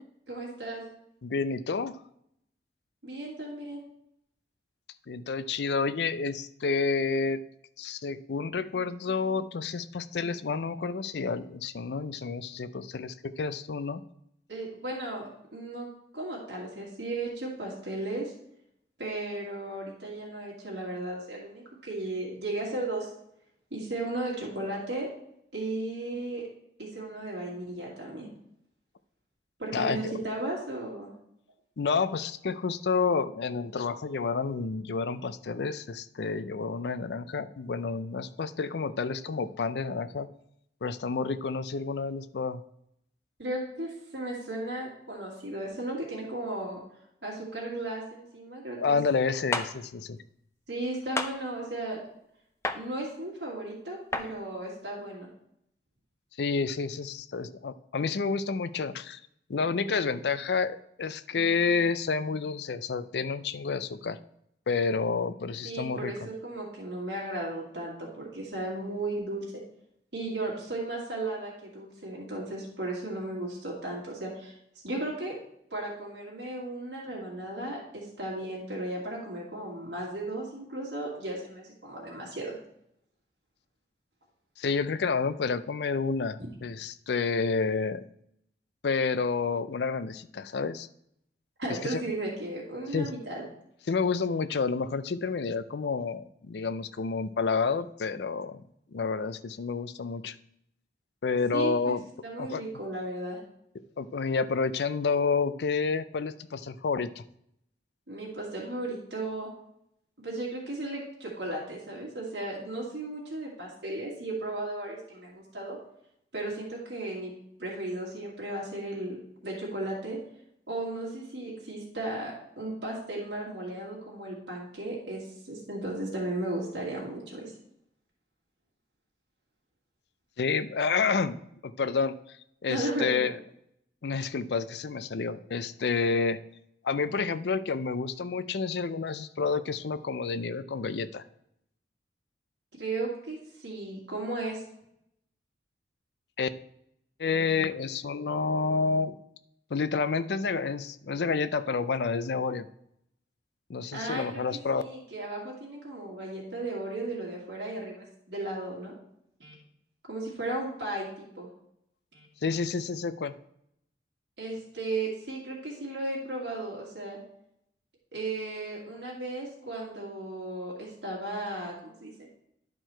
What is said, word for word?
¿Cómo estás? Bien, ¿y tú? Bien, también. Bien, todo chido. Oye, este, según recuerdo, tú hacías pasteles, bueno, no me acuerdo si, al- si uno de mis amigos hacía pasteles, creo que eras tú, ¿no? Eh, bueno, no como tal, o sea, sí he hecho pasteles, pero ahorita ya no he hecho, la verdad. O sea, lo único que lle- llegué a hacer dos. Hice uno de chocolate y hice uno de vainilla también. ¿Por qué Ay, qué bueno. necesitabas o...? No, pues es que justo en el trabajo llevaron, llevaron pasteles, este, llevaba uno de naranja. Bueno, no es pastel como tal, es como pan de naranja, pero está muy rico, no sé si alguna vez lo has probado. Creo que se me suena conocido. Es uno que tiene como azúcar glass encima, creo que es... Ándale, ese, ese, ese, ese. Sí, está bueno, o sea, no es mi favorito, pero está bueno. Sí, sí, sí, sí, está- está- A a mí sí me gusta mucho. La única desventaja es que sabe muy dulce, o sea, tiene un chingo de azúcar, pero, pero sí está Sí, muy por rico. eso como que no me agradó tanto, porque sabe muy dulce. Y yo soy más salada que dulce, entonces por eso no me gustó tanto. O sea, yo creo que para comerme una rebanada está bien, pero ya para comer como más de dos incluso, ya se me hace como demasiado. Sí, yo creo que nada más me podría comer una, este, pero una grandecita, ¿sabes? Es que sí, Entonces sí, de que sí, una mitad. sí me gusta mucho, a lo mejor sí terminaría como, digamos, como empalagado, pero la verdad es que sí me gusta mucho. Sí, pues Pero, está muy rico, la verdad. y aprovechando, ¿qué, cuál es tu pastel favorito? Mi pastel favorito. Pues yo creo que es el de chocolate, ¿sabes? O sea, no soy mucho de pasteles, sí he probado varios que me han gustado, pero siento que mi preferido siempre va a ser el de chocolate. O no sé si exista un pastel marmoleado como el panqué, es este, entonces también me gustaría mucho ese. Sí, perdón, No te preocupes. este, una disculpa, es que se me salió. Este, a mí, por ejemplo, el que me gusta mucho, no sé si alguna vez has probado que es uno como de nieve con galleta. Creo que sí. ¿Cómo es? Eh, es uno, pues literalmente es de, es, es de galleta, pero bueno, es de Oreo. No sé si a Ah, lo mejor creo lo has que probado. sí, que abajo tiene como galleta de Oreo de lo de afuera y arriba es de helado, ¿no? Como si fuera un pie tipo. Sí, sí, sí, sí, sé cuál. Este, sí, creo que sí lo he probado. O sea, eh, una vez cuando estaba, ¿cómo se dice?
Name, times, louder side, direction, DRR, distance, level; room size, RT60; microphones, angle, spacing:
voice 1, 0.3-0.8 3.0-3.8 14.5-15.9 16.1-18.3 19.0-23.1 23.7-25.1 25.5-26.4 26.8-28.3 29.6-31.1 43.4-46.8 47.2-49.0 50.7-52.0 52.7-55.3 65.6-66.2 66.4-69.4 70.1-74.5 74.8-75.3 75.7-82.5 91.6-93.4 101.5-101.9 102.2-103.4 108.1-109.5 110.2-115.8 116.3-117.3 117.6-119.2 119.4-120.2 120.7-127.5 132.7-133.2 142.8-144.6 153.9-158.9 159.4-159.5 160.1-161.5 162.1-162.3 164.4-167.2 168.1-172.1, right 2 dB, 75° right, -4 dB, 2.3 m, -35 dB
voice 2, 1.2-2.0 5.1-7.4 7.8-14.0 29.7-30.1 31.8-40.3 40.8-42.6 48.8-50.2 56.4-59.2 59.5-64.2 64.7-66.1 84.6-88.0 88.8-90.9 91.7-92.0 92.9-93.1 93.9-98.6 98.9-100.3 101.2-102.0 102.4-102.6 104.0-107.2 130.4-132.2 132.6-133.3 134.0-136.4 136.8-141.2 146.4-146.5 147.2-149.2 149.7-152.7 153.7-154.8 162.4-163.3, left 4 dB, 65° left, 14 dB, 0.5 m, -29 dB
sound 1, 49.5-49.7 51.2-51.3 52.6-52.8 54.1-54.3, left 2 dB, 15° left, 0.5 m, -29 dB
11.0 x 4.6 x 4.4 m, 0.74 s
head